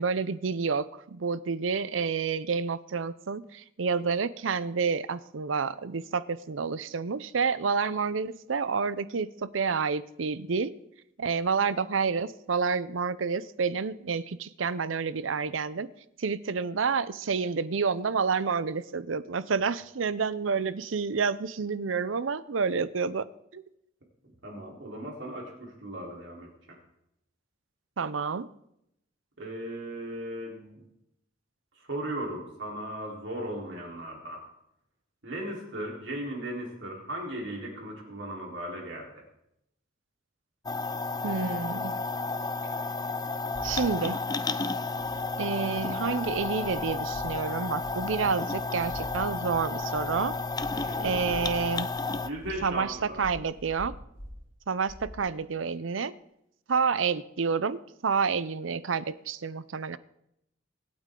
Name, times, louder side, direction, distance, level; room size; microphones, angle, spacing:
voice 1, 0.0-10.7 11.2-15.9 16.2-23.3 23.5-23.6 28.0-28.5 41.2-42.1 43.6-44.2 45.4-50.4 51.0-51.9 52.6-54.0 54.7-56.1 56.7-60.0, right 5 dB, 85° right, 0.6 m, -29 dB
voice 2, 24.4-26.5 29.4-30.8 31.9-34.4 35.2-39.1 50.7-51.4 52.2-53.2, right 1 dB, 70° right, 4.0 m, -37 dB
sound 1, 40.7-52.3, left 3 dB, 20° left, 0.5 m, -32 dB
sound 2, 43.5-43.9 45.0-45.4 45.8-54.4 54.9-55.2, equal, 55° left, 6.2 m, -46 dB
25.0 x 8.8 x 3.8 m
head